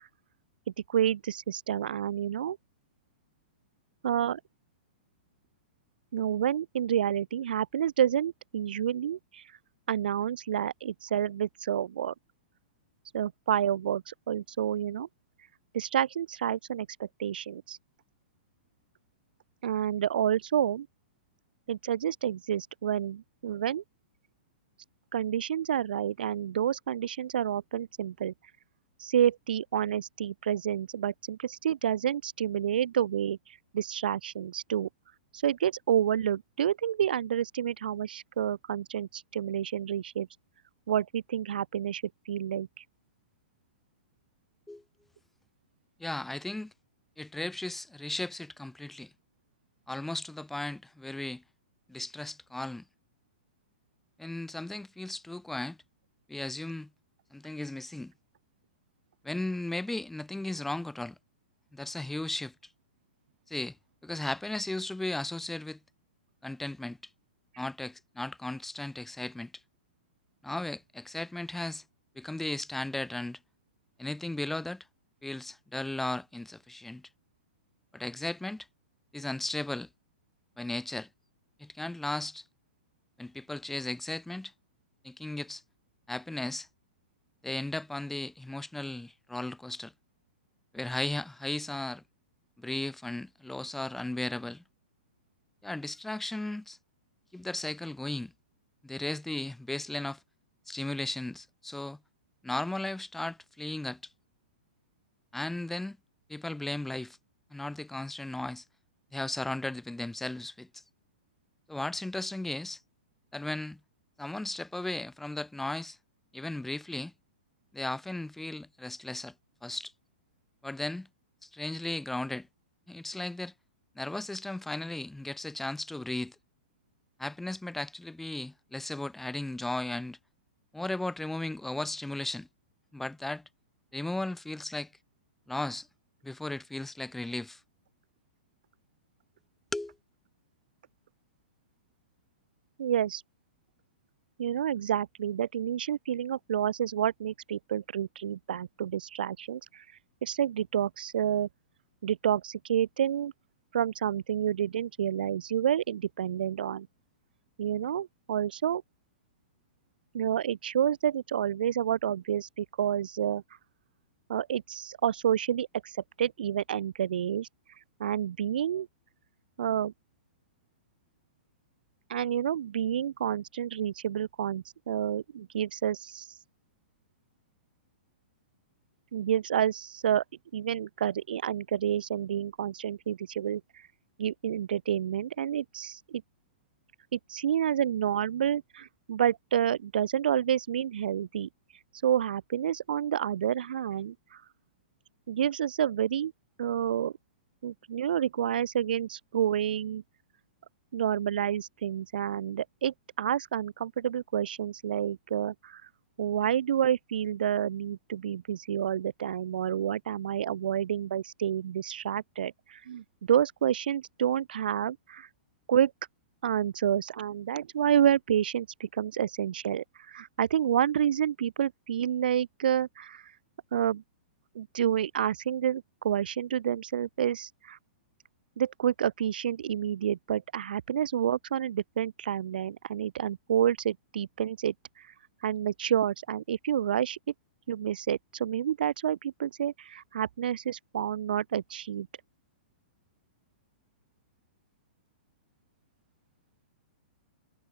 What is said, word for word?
adequate the system. And you know uh, now when in reality happiness doesn't usually announce la- itself with server so fireworks. Also, you know distraction thrives on expectations, and also it just exists when when conditions are right, and those conditions are often simple: safety, honesty, presence. But simplicity doesn't stimulate the way distractions do, so it gets overlooked. Do you think we underestimate how much uh, constant stimulation reshapes what we think happiness should feel like? Yeah, I think it reshapes, reshapes it completely, almost to the point where we distrust calm. When something feels too quiet, we assume something is missing, when maybe nothing is wrong at all. That's a huge shift. See, because happiness used to be associated with contentment, not ex- not constant excitement. Now e- excitement has become the standard, and anything below that feels dull or insufficient. But excitement is unstable by nature. It can't last. When people chase excitement, thinking it's happiness, they end up on the emotional roller coaster, where high, highs are brief and lows are unbearable. Yeah, distractions keep that cycle going. They raise the baseline of stimulations. So normal life start fleeing at, and then people blame life, not the constant noise they have surrounded with themselves with. So what's interesting is that when someone step away from that noise, even briefly, they often feel restless at first, but then strangely grounded. It's like their nervous system finally gets a chance to breathe. Happiness might actually be less about adding joy and more about removing overstimulation. But that removal feels like loss before it feels like relief. Yes, you know exactly. That initial feeling of loss is what makes people retreat back to distractions. It's like detox, uh, detoxicating from something you didn't realize you were independent on. You know, also, uh, it shows that it's always about obvious because uh, uh, it's uh, socially accepted, even encouraged, and being uh, and you know being constant reachable cons- uh, gives us gives us uh, even cour- encouraged, and being constantly reachable give entertainment, and it's it it's seen as a normal, but uh, doesn't always mean healthy. So happiness on the other hand gives us a very uh, you know requires against going normalize things, and it asks uncomfortable questions like uh, why do I feel the need to be busy all the time, or what am I avoiding by staying distracted? Those questions don't have quick answers, and that's why where patience becomes essential. I think one reason people feel like uh, uh, doing asking the question to themselves is that quick, efficient, immediate, but happiness works on a different timeline, and it unfolds, it deepens, it and matures, and if you rush it, you miss it. So maybe that's why people say happiness is found, not achieved.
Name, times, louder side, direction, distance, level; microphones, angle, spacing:
voice 1, 0.9-2.6 4.0-4.4 6.1-9.4 9.9-12.1 13.1-15.1 15.7-17.8 19.6-20.9 21.7-23.8 25.1-28.3 29.0-33.4 33.7-34.9 35.3-40.3 40.9-42.8 142.8-143.2 144.4-149.8 150.2-151.5 152.0-153.3 153.7-156.9 157.6-158.8 160.1-163.4 164.3-167.5 168.0-168.9 169.6-169.9 172.1-176.3 179.1-180.2 180.5-183.6 184.2-186.2 187.1-191.5 192.0-194.4 195.3-196.3 196.6-197.1 197.6-200.0 200.9-205.8 206.2-215.3 215.7-215.9 216.4-223.3 223.7-224.0 224.5-227.8 228.6-234.7 235.4-237.2 237.7-242.1, right 9 dB, 70° right, 3.9 m, -29 dB
voice 2, 46.0-46.7 47.2-49.1 49.9-51.4 51.9-52.8 54.2-55.8 56.3-56.9 57.3-58.1 59.2-61.2 61.7-62.5 63.5-63.8 64.0-65.8 66.4-67.0 67.6-69.5 70.4-71.8 72.2-73.4 74.0-74.9 75.2-77.1 77.9-78.7 79.1-79.9 80.6-81.1 81.6-82.4 83.2-84.5 85.0-85.6 86.1-86.7 87.4-89.9 90.7-92.0 92.6-94.6 95.6-96.8 97.3-98.3 98.8-100.2 100.7-102.0 102.4-104.0 105.3-106.0 106.3-107.2 107.5-108.6 109.1-110.8 111.7-112.8 113.3-113.8 114.2-116.0 116.3-117.1 117.7-119.3 119.6-119.9 120.6-121.1 121.4-122.5 122.9-123.5 124.0-126.4 127.2-130.2 130.7-132.5 132.9-133.4 133.9-134.9 135.5-135.9 136.2-137.6 139.7-140.0, left 2 dB, 5° left, 4.2 m, -36 dB
hypercardioid pair, 120°, 5 cm